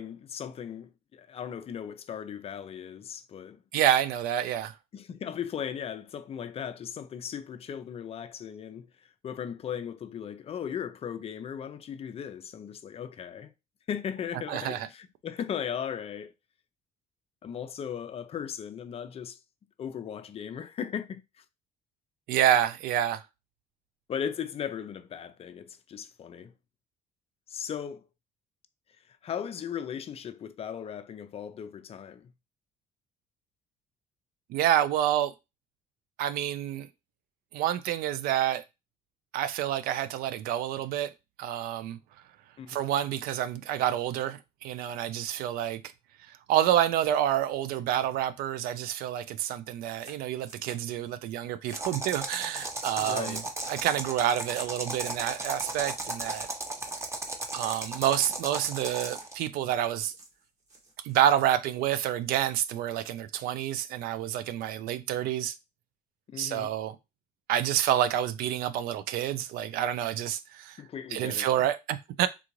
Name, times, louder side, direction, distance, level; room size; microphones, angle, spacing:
voice 1, 0.0-3.6 4.9-8.9 9.2-13.5 13.9-16.3 17.4-19.4 19.8-21.2 24.1-26.5 27.5-28.1 29.2-32.3 42.6-42.8 53.0-53.4 66.3-66.7 70.8-71.7, left 8 dB, 40° left, 0.4 m, -37 dB
voice 2, 3.7-4.7 14.5-14.9 22.3-23.2 34.5-35.3 36.2-36.9 37.5-38.6 39.3-41.1 41.4-42.0 42.7-45.8 46.3-53.4 53.7-56.5 57.5-60.1 61.0-65.5 66.4-67.0 67.5-70.8 71.1-72.3, right 11 dB, 80° right, 0.4 m, -28 dB
sound 1, 50.0-50.1 50.5-51.1 51.7-51.8 52.1-54.1 54.5-54.7 55.0-55.2 55.6-55.9 56.2-56.5 56.8-57.0 57.6-57.8 58.2-58.7 59.1-59.3 59.9-60.3 60.7-61.3 61.8-62.6, right 2 dB, 50° right, 1.3 m, -48 dB
sound 2, 51.7-59.3, right 2 dB, 20° right, 0.8 m, -36 dB
3.7 x 2.5 x 3.0 m
cardioid pair, 95°, 15 cm